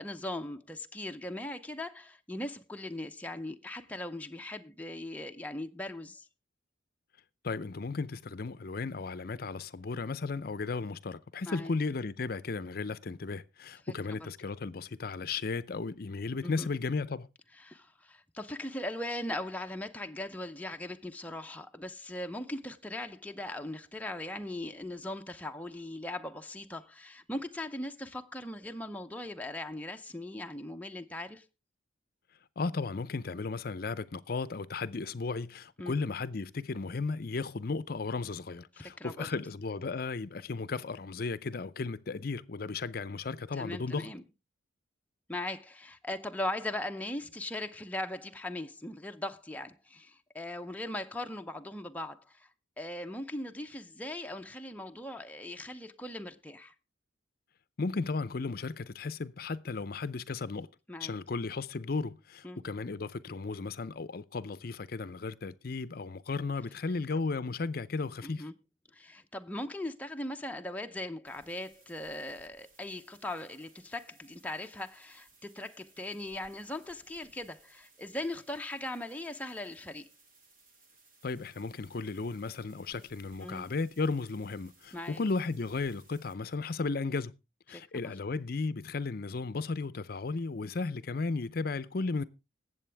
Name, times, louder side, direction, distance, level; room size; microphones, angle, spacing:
voice 1, 0.0-6.3 11.5-11.7 13.9-14.0 16.4-16.7 17.5-31.5 35.8-36.0 38.7-39.3 43.5-44.2 45.3-52.5 52.8-56.7 60.9-61.1 62.4-62.6 68.2-68.5 68.9-80.1 83.4-83.7 84.9-85.2 87.7-87.8, left 1 dB, 10° left, 0.6 m, -39 dB
voice 2, 7.4-17.3 32.6-44.1 57.8-60.7 61.0-68.4 81.2-87.3 87.7-92.2, left 4 dB, 50° left, 0.5 m, -35 dB
electric noise, 71.2-86.3, right 3 dB, 45° right, 2.3 m, -63 dB
20.0 x 7.8 x 3.4 m
head